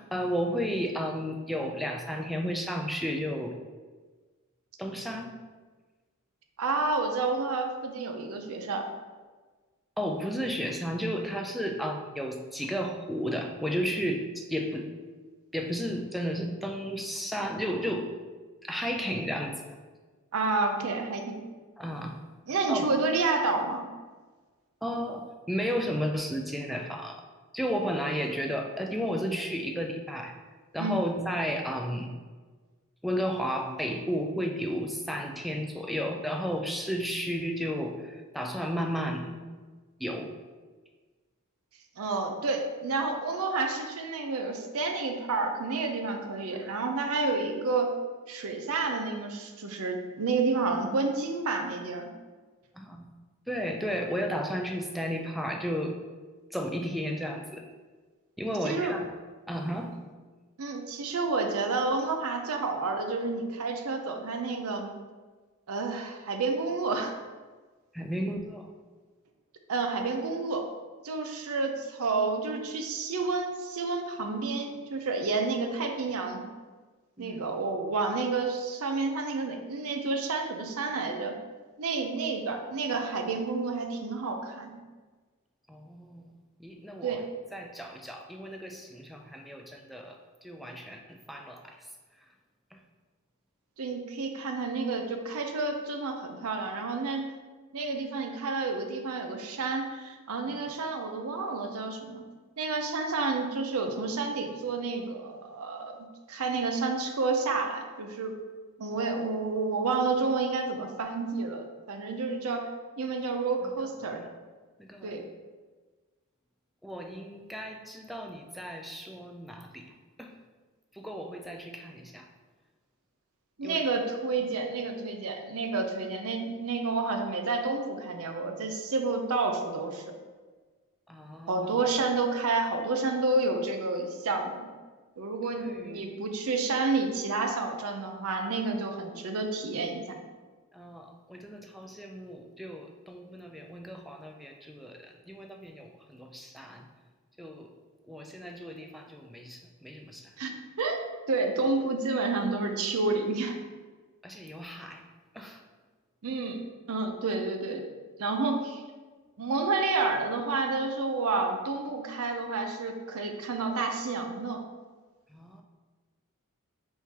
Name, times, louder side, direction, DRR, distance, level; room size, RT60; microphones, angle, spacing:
voice 1, 0.1-3.6 4.8-5.3 10.0-14.9 15.5-18.1 18.6-19.6 21.8-22.2 22.7-22.9 24.8-27.2 27.5-30.4 30.7-32.1 33.0-39.4 40.0-40.3 46.5-46.8 52.7-53.1 53.5-56.0 56.5-57.6 58.4-59.1 59.5-59.9 67.9-68.7 77.2-77.4 85.7-86.3 86.6-87.2 87.5-91.8 92.7-92.8 100.5-100.6 109.1-109.2 113.6-114.3 114.8-115.2 116.8-119.9 120.2-120.3 120.9-122.3 123.6-123.8 131.1-131.8 135.5-136.1 140.7-146.9 147.4-147.7 148.1-150.3 154.2-155.0 155.3-155.6 165.3-165.6, equal, ahead, 2 dB, 0.3 m, -33 dB
voice 2, 6.6-8.8 20.3-21.4 22.5-23.9 30.8-31.0 42.0-47.9 48.3-52.1 58.6-58.9 60.6-64.9 65.7-67.1 69.7-70.6 71.0-76.5 77.2-81.3 81.8-84.8 87.0-87.2 93.8-97.3 97.7-102.2 102.6-106.0 106.3-108.3 108.8-112.7 113.0-114.2 115.0-115.3 123.6-130.0 131.5-134.7 135.2-140.2 150.4-151.0 151.3-153.6 156.2-156.6 156.9-157.9 158.2-158.8 159.4-164.6, right 3 dB, 75° right, 4 dB, 0.6 m, -30 dB
4.4 x 3.6 x 2.9 m, 1.4 s
head